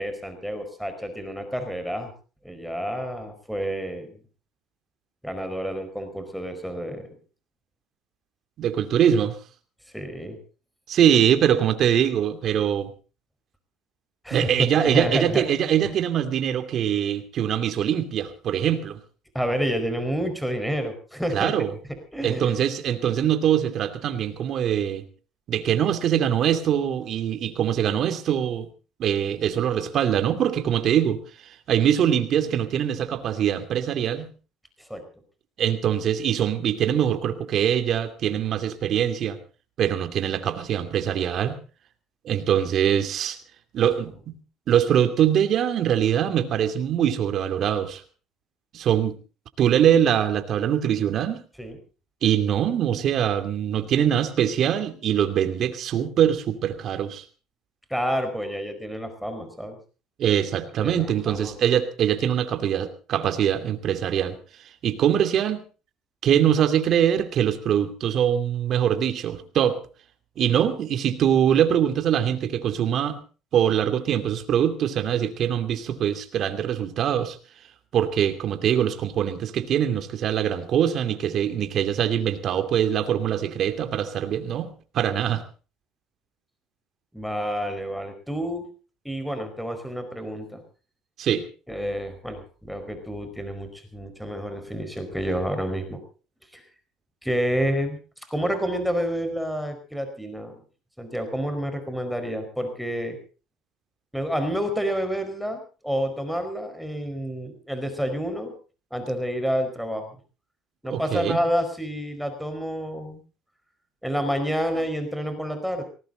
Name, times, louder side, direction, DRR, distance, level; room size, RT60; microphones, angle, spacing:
voice 1, 0.0-2.1 2.4-4.2 5.2-7.1 9.9-10.4 14.2-15.4 19.3-21.5 22.1-22.6 34.8-35.0 51.6-51.8 57.9-59.8 60.8-61.6 87.1-88.7 89.0-90.6 91.7-96.0 96.5-96.6 97.2-98.0 98.3-100.6 101.0-103.2 104.1-108.5 108.9-110.1 110.8-113.2 114.0-115.8, equal, ahead, 7 dB, 4.7 m, -29 dB
voice 2, 8.6-9.3 10.9-12.9 14.3-19.0 21.3-21.7 22.2-25.0 25.5-28.7 29.0-31.2 31.7-34.3 35.6-39.4 39.8-41.6 42.2-43.4 43.7-44.3 44.7-48.0 48.7-49.2 49.6-51.4 52.2-57.2 60.2-64.4 64.8-65.6 66.2-69.8 70.4-73.2 73.5-77.4 77.9-85.4 91.2-91.4 110.9-111.4, right 9 dB, 55° right, 9 dB, 2.6 m, -23 dB
19.0 x 18.5 x 3.9 m, 0.36 s
supercardioid pair, 100°, 0 cm